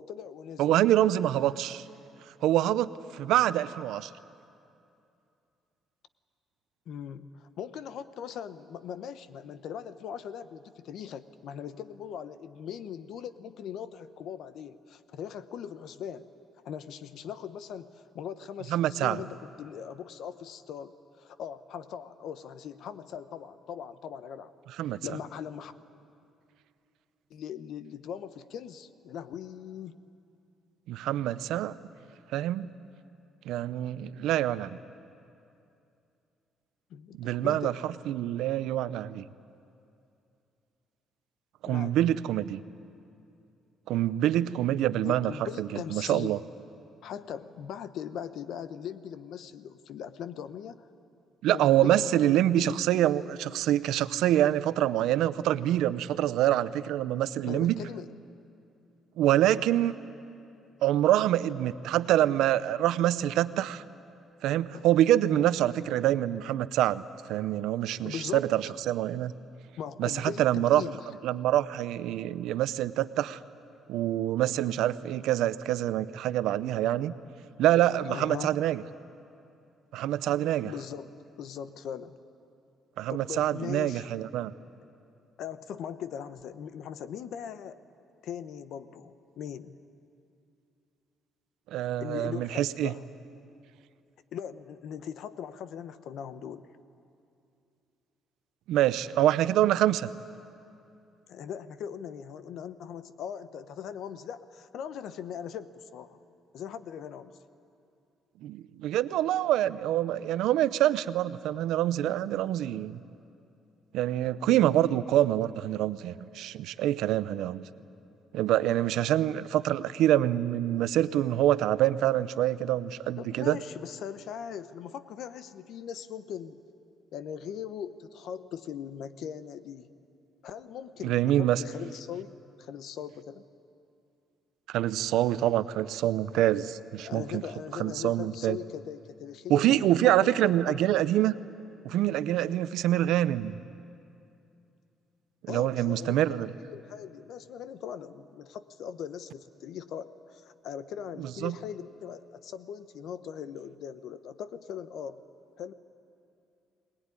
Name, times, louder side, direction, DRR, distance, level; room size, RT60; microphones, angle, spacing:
voice 1, 0.0-0.7 6.9-16.3 16.6-24.5 24.8-25.7 27.3-30.0 36.9-37.8 41.7-42.0 45.0-46.4 47.0-50.9 51.5-52.7 57.4-58.1 64.7-64.9 65.3-65.7 68.0-68.5 69.8-71.1 78.1-78.5 80.6-82.2 83.1-84.1 85.4-87.8 88.2-89.8 92.0-93.0 94.3-96.7 101.3-106.2 106.5-107.4 123.2-126.6 127.1-129.9 130.4-133.4 137.0-140.5 145.5-155.2 155.6-155.7, left 8 dB, 60° left, 13 dB, 0.8 m, -40 dB
voice 2, 0.6-1.8 2.4-4.1 18.7-19.2 24.8-25.0 30.9-31.7 32.3-32.7 33.5-34.7 37.2-39.2 41.6-42.6 43.9-46.4 51.4-57.7 59.2-60.0 60.8-63.8 64.4-67.0 67.3-69.3 70.0-70.8 71.2-73.4 73.9-77.1 77.6-78.8 79.9-80.7 83.0-84.5 91.7-92.9 98.7-100.1 108.4-113.0 113.9-117.6 118.3-123.6 131.0-131.6 134.7-137.4 137.8-138.6 139.5-141.3 141.8-143.5 145.4-146.5 151.2-151.6, right 13 dB, 85° right, 15 dB, 0.6 m, -26 dB
21.5 x 20.0 x 9.7 m, 2.6 s
cardioid pair, 180°, 0 cm